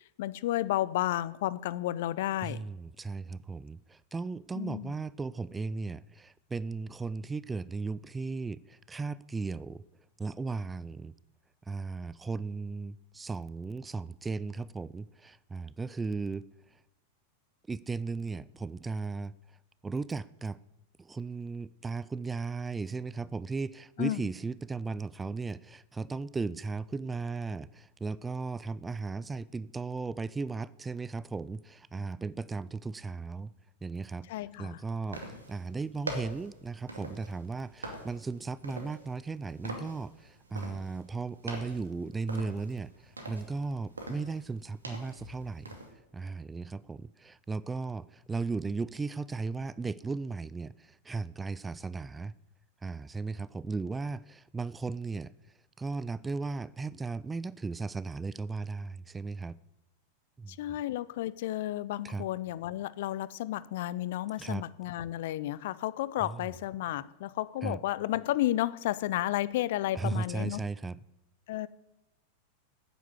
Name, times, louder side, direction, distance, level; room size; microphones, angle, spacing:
voice 1, 0.2-2.6 4.6-4.9 24.0-24.2 34.3-34.8 60.5-70.6 71.5-71.7, left 14 dB, 55° left, 0.5 m, -32 dB
voice 2, 2.4-9.8 10.2-11.1 11.7-16.5 17.7-19.3 19.8-20.6 21.0-33.5 33.8-34.3 34.6-45.7 46.1-52.3 52.8-55.3 55.8-59.6 60.4-60.8 62.0-62.3 64.4-64.6 66.2-66.5 67.6-67.8 69.9-71.0, right 4 dB, 15° right, 0.3 m, -36 dB
sound 1, 35.1-45.9, right 1 dB, 75° right, 2.3 m, -44 dB
9.5 x 9.1 x 7.9 m
figure-of-eight pair, 90°, 0 cm